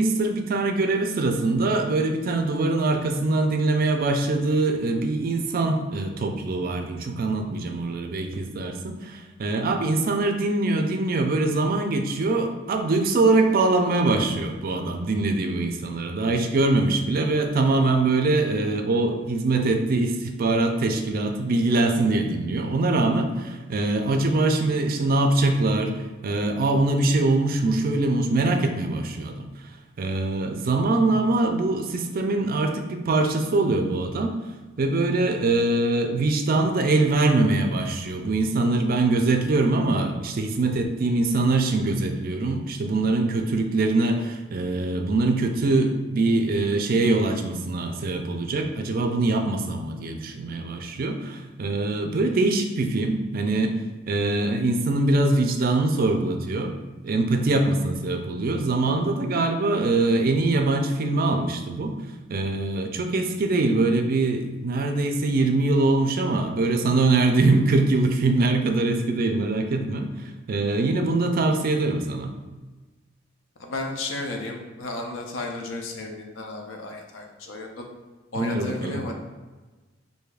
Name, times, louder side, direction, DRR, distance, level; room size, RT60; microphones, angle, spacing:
voice 1, 0.0-29.5 30.0-34.4 34.8-53.8 54.1-56.7 57.0-62.0 62.3-72.3 78.3-79.0, right 2 dB, 50° right, 5 dB, 0.4 m, -23 dB
voice 2, 73.6-77.9 78.3-79.1, left 2 dB, 75° left, 2 dB, 0.6 m, -33 dB
4.8 x 2.7 x 2.3 m, 1.2 s
head